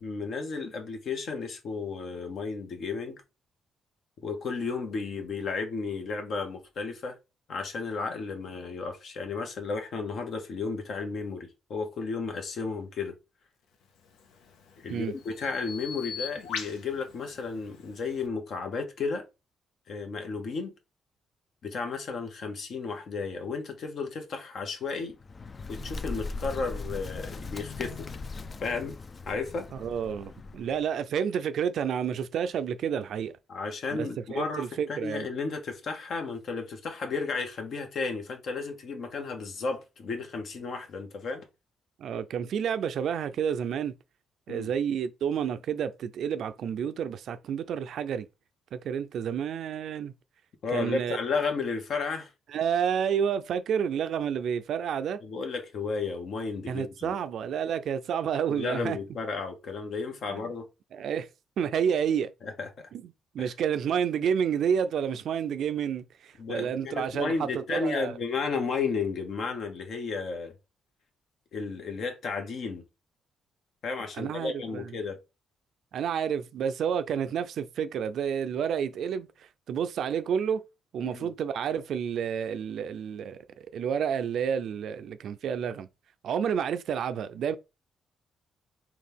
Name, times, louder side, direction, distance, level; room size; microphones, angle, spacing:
voice 1, 0.0-3.2 4.2-7.2 7.5-13.1 14.8-19.2 19.9-20.7 21.6-25.1 25.7-28.1 28.6-29.0 29.3-29.7 33.5-41.4 44.5-44.7 50.6-52.3 55.2-57.1 58.5-60.6 62.4-62.9 63.4-63.5 66.4-70.5 71.5-72.8 73.8-75.2 81.0-81.3, left 4 dB, 60° left, 1.0 m, -33 dB
Bird vocalization bird call bird song, 14.0-18.3, left 6 dB, 90° left, 0.6 m, -41 dB
Bird, 25.1-30.8, left 3 dB, 35° left, 0.4 m, -39 dB
voice 2, 29.7-33.3 33.9-35.2 42.0-44.0 44.5-48.3 48.7-50.1 50.7-51.2 52.5-55.2 56.7-59.0 60.3-60.4 60.9-61.3 61.6-62.3 62.9-68.2 74.2-74.9 75.9-79.3 79.7-80.6 80.9-85.9 86.2-87.6, right 8 dB, 70° right, 0.4 m, -30 dB
4.0 x 2.4 x 3.4 m
cardioid pair, 90°, 0 cm